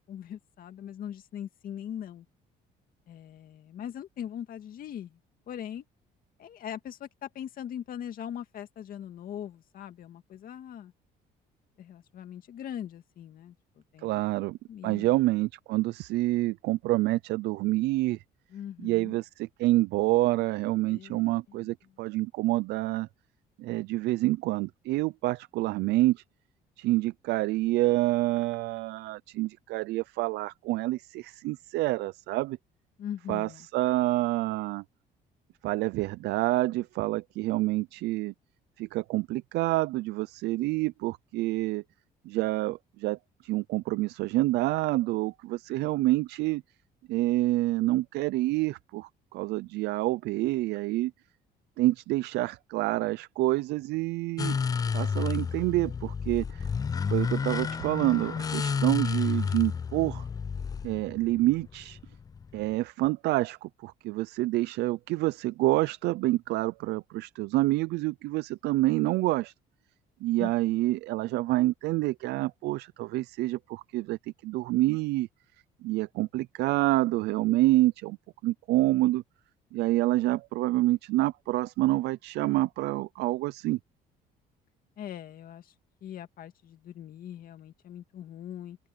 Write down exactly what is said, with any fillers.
conversada, mas não disse nem sim nem não. Eh, mas eu não tenho vontade de ir, porém, é é a pessoa que está pensando em planejar uma festa de ano novo, sabe, é uma coisa é relativamente grande, assim, né, tipo, tem Claro, mas comida. realmente quando se compromete a dormir, e aí Uhum. você quer ir embora, realmente é uma coisa que pode incomodar, eh, de vez em quando. Eu particularmente te indicaria te indicaria falar com ela e ser sincera, sabe. Uhum. Faça fale a verdade, fala que realmente fica complicado de você ir, porque já já tinha um compromisso agendado, ou que você realmente, eh, não quer ir por causa de A ou B, e aí tente deixar clara as coisas e faça ela entender, porque foi o que eu estava te falando, a questão de de impor, eh, limites é fantástico, porque você deixa o que você gosta bem claro pra para os teus amigos e o que você também não gosta. E Hum. aí ela já vai entender que: "Ah, poxa, talvez seja porque vai ter que dormir, e é complicado realmente, é um pouco incômodo", e aí ela já provavelmente na próxima não vai te chamar pra algo assim. É, eu acho que a parte de dormir realmente é muito ruim.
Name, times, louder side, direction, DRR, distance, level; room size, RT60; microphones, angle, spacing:
voice 1, 0.1-2.3 3.1-5.2 5.5-5.8 6.4-10.9 11.8-14.2 14.7-15.1 18.5-19.2 20.9-21.9 33.0-33.7 70.4-70.5 85.0-85.7 86.0-88.8, left 10 dB, 60° left, 2.1 m, -41 dB
voice 2, 14.0-14.6 14.8-18.2 18.8-23.1 23.6-26.2 26.8-32.6 33.3-34.8 35.6-38.3 38.8-41.8 42.2-46.6 47.1-51.1 51.8-54.6 54.9-56.7 57.1-60.2 60.8-62.0 62.5-69.5 70.2-75.3 75.8-78.2 78.4-79.2 79.7-83.8, right 18 dB, 80° right, 0.5 m, -27 dB
sound 1, 54.4-62.7, left 6 dB, 20° left, 0.3 m, -31 dB
open air
cardioid pair, 110°, 17 cm